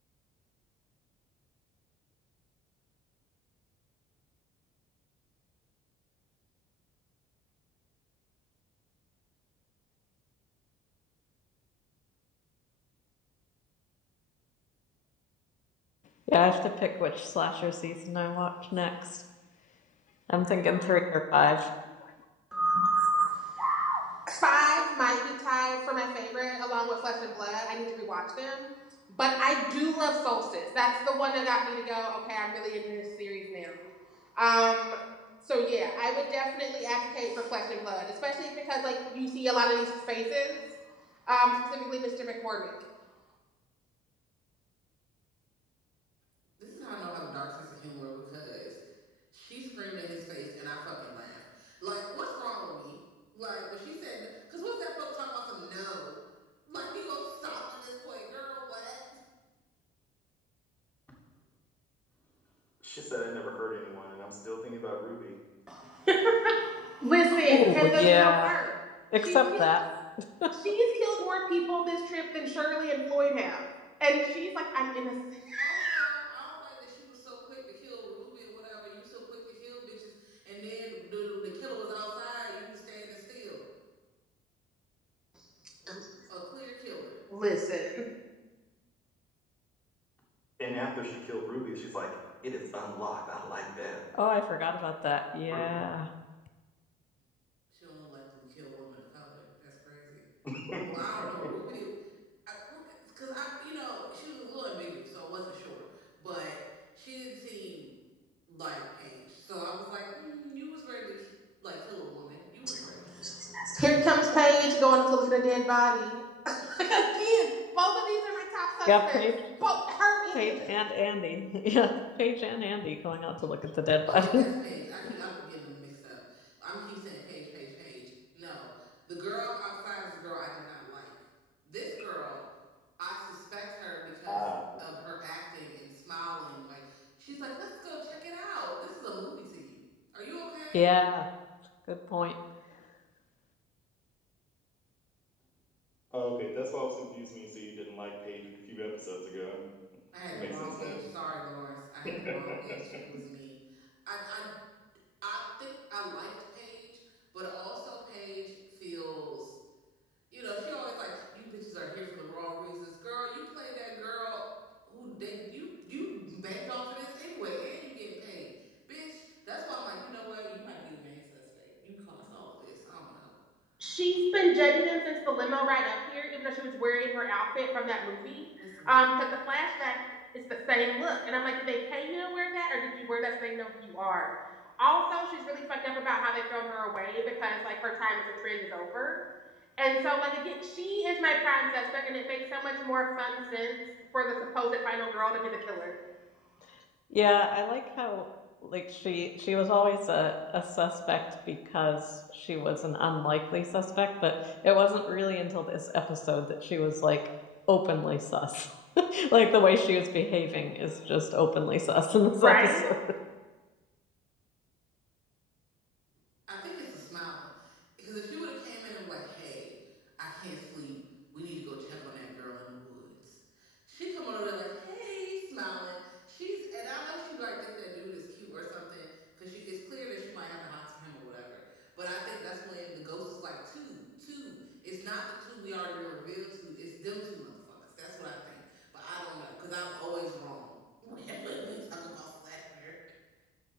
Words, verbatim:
Yeah, I have to pick which slasher season I watch next. I'm thinking three or five. Five might be tied for my favorite, along with Flesh and Blood. I need to rewatch them. But I do love Solstice. That's the one that got me to go, okay, I'm really into this series now. Um, so yeah, I would definitely advocate for Flesh and Blood, especially because like you see a lot of these faces, um, specifically Mister McCormick. This is how I know I have a dark sense of humor, because she screamed in his face and I fucking laughed. Like, what's wrong with me? Like, when she said, because what's that book talking about some no? Like, we gonna stop at this point, girl, what? She said I never hurt anyone, and I'm still thinking about Ruby. Listen, Ooh, yeah. Except she, that. She's killed more people this trip than Shirley and Floyd have. And she's like, I'm innocent. I don't like that she was so quick to kill Ruby or whatever. You so quick to kill bitches, and then the, the killer was outside, you was standing still. A clear killer. Listen. And after she killed Ruby, she's like, it is unlocked. I like that. Oh, I forgot about that. Yeah. She don't let them kill women of color. That's crazy. Well, I don't know. Ruby, because I, I, you know, she was a little ambiguous, so I wasn't sure. But she didn't seem like age, so I was like, mm, you was ready to like kill a woman. You was ready. Here comes Paige going to look at a dead body. Again, both of these are my top suspects. Yeah, Paige. Both her Paige and Andy. Yeah, Paige and Andy going out to look at the dead body. Oh, that's Paige. I keep, I'm getting them mixed up. I'm keep saying Paige, Paige, Paige. No, the girl outside is the girl I did not like. This girl, I suspect her because uh, of her acting and smiling. Like, she's like, let's go check it out. This is a movie to you. Are you okay? Yeah, good point. Oh, okay, that's what was confused me, so you didn't like Paige a few episodes ago. I had the wrong Paige. Sorry, Lawrence. I had the wrong Paige. It was me. I, I, I think I liked Paige, but also Paige feels, you know, she always like, you bitches are here for the wrong reasons. Girl, you played that girl who they you you banked off of this anyway, and you getting paid, bitch. That's why I'm like, you know what? You might be the main suspect. You caused all of this. I don't know. She's been judging him since the limo ride up here, even though she was wearing her outfit from that movie. Um, because the flashback is the same look, and I'm like, did they pay you to wear that, or did you wear that so they know who you are? Also, she's really fucked up about how they thrown her away because like her time as a trend is over. And so, like, again, she is my prime suspect, and it makes so much more fun sense for the supposed final girl to be the killer. Yeah, I like how, like, she she was always a, a suspect because she was an unlikely suspect, but it wasn't really until this episode that she was, like, openly sus. Like, the way she was behaving is just openly sus in this right? episode. I think it's the smiling. Because if she would have came in and was like, hey, I can't sleep, we need to go check on that girl in the woods. She come over there like, hey, smiling. She's, and I know she like think that dude is cute or something, because she it's clear that she might have the hots for him or whatever. But I think that's when the ghost is like, two, two. It's not the two we already been revealed to. It's them two motherfuckers. That's what I think. But I don't know, because I'm always wrong. Whenever we talk about slasher.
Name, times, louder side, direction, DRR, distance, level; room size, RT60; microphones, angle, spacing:
voice 1, 16.3-18.9 20.3-21.7 22.0-22.1 67.5-68.5 69.1-69.8 70.2-70.5 94.2-96.1 118.9-119.3 120.3-121.9 122.2-124.4 140.7-141.2 141.9-142.3 197.1-198.3 198.6-201.2 201.5-202.0 202.3-207.2 207.7-208.7 209.0-212.5 212.8-212.9, left 7 dB, 45° left, 9 dB, 0.6 m, -27 dB
voice 2, 22.5-28.7 29.2-33.9 34.4-35.0 35.5-40.6 41.3-42.7 65.7-68.7 69.3-69.7 70.6-73.6 74.0-75.2 75.5-76.1 85.9-86.1 87.3-88.1 112.7-112.8 113.2-117.5 117.7-119.2 119.6-120.7 173.8-180.0 180.5-184.4 184.8-189.2 189.8-193.8 194.1-196.0 212.4-213.0, right 1 dB, 5° right, -2 dB, 1.8 m, -29 dB
voice 3, 46.6-49.0 49.3-53.0 53.3-56.1 56.7-59.2 75.6-83.6 86.3-87.2 97.7-100.2 100.8-102.1 102.5-107.9 108.5-111.3 111.6-113.1 124.1-131.1 131.6-132.5 133.0-134.4 134.8-139.8 140.1-140.9 150.1-154.6 155.2-159.6 160.3-164.4 164.9-173.3 178.6-178.9 216.5-221.0 221.3-240.7 241.0-242.9, right 2 dB, 65° right, -4 dB, 4.0 m, -43 dB
voice 4, 62.8-65.4 90.6-92.1 92.4-94.0 95.5-95.6 100.4-100.8 101.2-101.5 101.8-101.9 134.3-134.8 146.1-149.6 150.3-151.0 152.2-153.0, equal, 10° left, -3 dB, 3.1 m, -38 dB
13.5 x 6.5 x 4.6 m, 1.2 s
cardioid pair, 110°, 17 cm